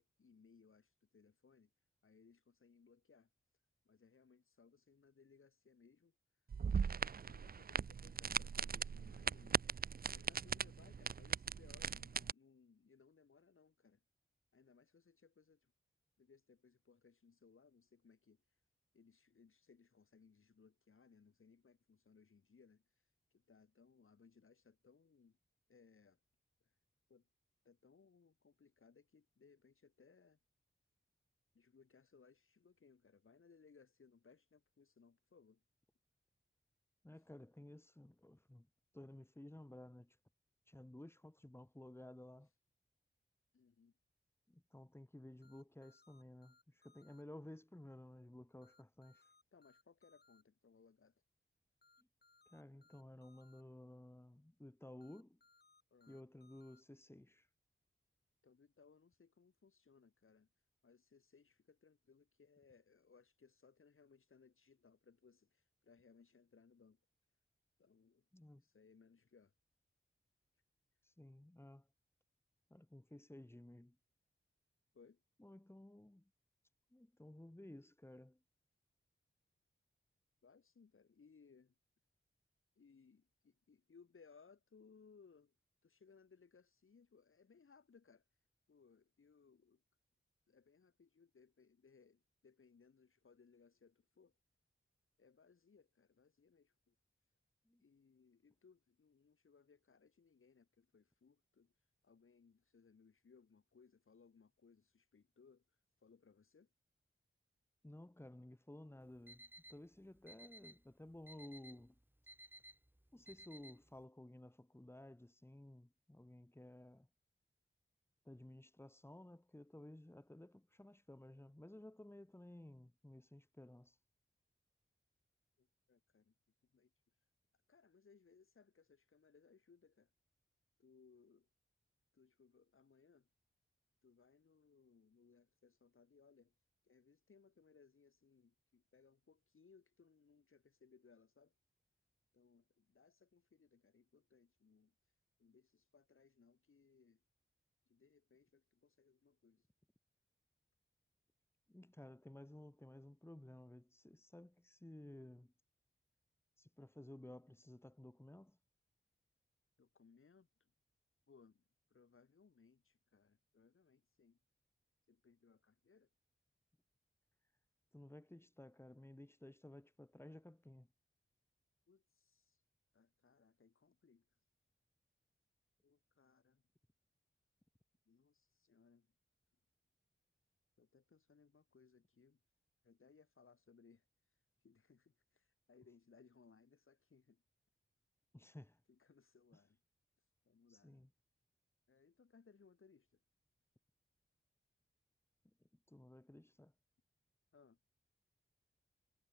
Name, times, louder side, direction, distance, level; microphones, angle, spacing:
voice 1, 0.0-1.7 2.0-3.3 3.9-6.2 7.3-9.7 10.1-14.0 14.5-15.7 16.2-18.4 18.9-22.8 23.3-25.4 25.7-26.2 26.6-26.7 27.1-27.3 27.6-30.4 31.5-35.6 43.5-44.0 49.5-51.2 55.9-56.3 58.4-60.5 60.8-67.0 67.8-68.3 68.6-69.5 74.9-75.2 80.4-81.7 82.8-85.5 85.8-88.2 88.7-89.8 90.5-94.3 95.2-97.0 97.8-101.7 102.0-105.6 106.0-106.7 125.6-126.3 126.6-126.9 127.7-130.1 130.8-131.5 132.1-133.3 134.0-136.5 136.8-141.5 142.3-144.9 145.4-147.2 147.9-149.6 159.8-160.7 161.3-161.6 161.9-164.4 165.1-166.1 171.9-172.6 172.9-174.3 175.8-176.6 178.1-179.1 180.8-182.4 182.8-184.1 184.6-187.4 188.9-189.8 190.5-191.0 191.9-193.2 197.5-197.8, left 5 dB, 75° left, 5.3 m, -67 dB
sound 1, 6.5-12.3, right 6 dB, 45° right, 0.5 m, -39 dB
voice 2, 37.0-38.7 38.9-40.2 40.7-42.5 44.5-49.3 52.0-52.1 52.5-55.4 56.1-57.5 68.3-68.6 71.0-71.9 72.7-74.0 75.4-76.3 76.9-78.4 97.7-97.8 107.8-112.0 113.1-117.1 118.2-124.0 151.7-155.5 156.6-158.6 167.9-170.9 188.3-188.8 190.7-191.1 195.6-196.7, left 1 dB, 10° left, 2.9 m, -56 dB
sound 2, 45.4-47.2 48.6-50.4 51.8-53.6 55.0-56.8, left 4 dB, 50° left, 4.3 m, -71 dB
Alarm, 109.0-114.0, right 1 dB, 10° right, 4.7 m, -60 dB
wide cardioid pair, 95°, 21 cm